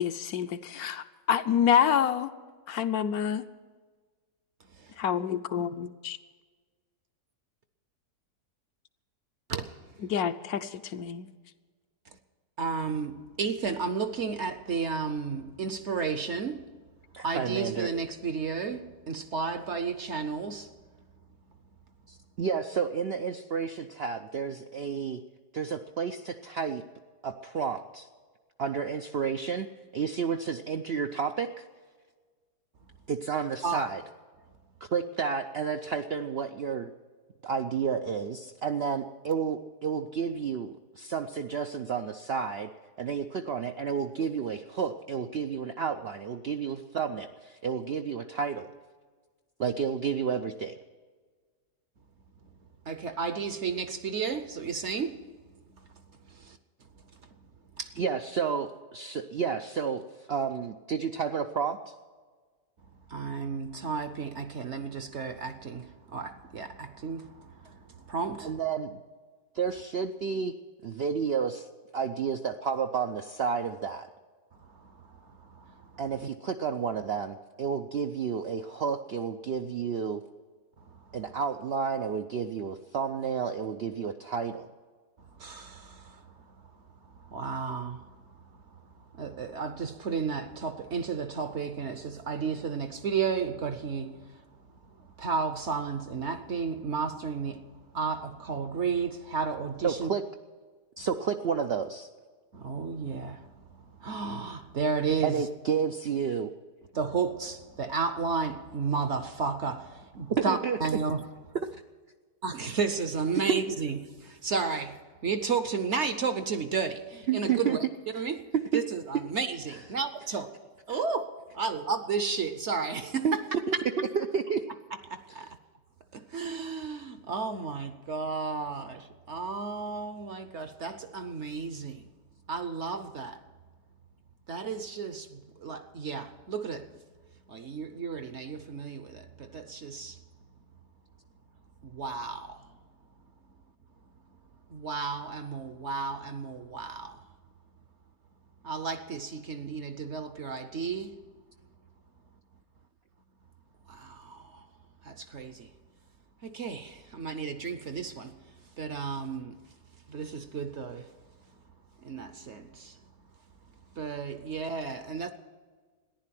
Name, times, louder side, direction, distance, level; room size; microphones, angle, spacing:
voice 1, 0.0-2.3 2.7-3.4 5.0-6.2 10.1-11.3, left 8 dB, 70° left, 1.1 m, -27 dB
voice 2, 12.6-16.6 17.2-20.7 33.6-33.9 52.9-55.3 56.3-56.6 57.8-57.9 63.1-68.5 74.7-76.0 85.4-86.3 87.0-88.2 89.1-94.2 95.2-97.7 97.9-100.1 102.5-103.5 104.0-105.4 106.9-111.2 112.4-117.9 118.1-118.4 118.7-120.5 120.9-121.2 121.5-123.4 125.1-125.6 126.1-132.1 132.5-133.4 134.5-136.9 137.5-140.2 141.8-142.6 144.7-147.2 148.6-151.2 153.9-154.7 155.0-155.7 156.4-158.4 158.8-159.6 160.1-161.1 162.0-163.0 164.0-165.3, right 5 dB, 55° right, 0.8 m, -33 dB
voice 3, 17.1-17.9 22.1-25.2 25.5-26.8 27.2-28.1 28.6-29.7 29.9-31.6 33.1-34.0 34.9-36.9 37.4-42.7 43.0-48.7 49.6-50.7 58.0-60.0 60.3-61.9 68.4-69.0 69.5-70.5 70.8-71.7 71.9-74.1 76.0-80.2 81.1-84.7 99.8-100.2 101.0-102.1 105.2-106.5 110.3-110.8 113.3-113.6 114.7-114.8 117.3-117.8 118.1-118.2 118.7-118.8 119.7-119.8 120.9-121.0 123.2-123.4 123.7-124.6 125.4-125.5, right 6 dB, 90° right, 0.5 m, -31 dB
14.5 x 10.5 x 7.6 m
omnidirectional pair, 1.8 m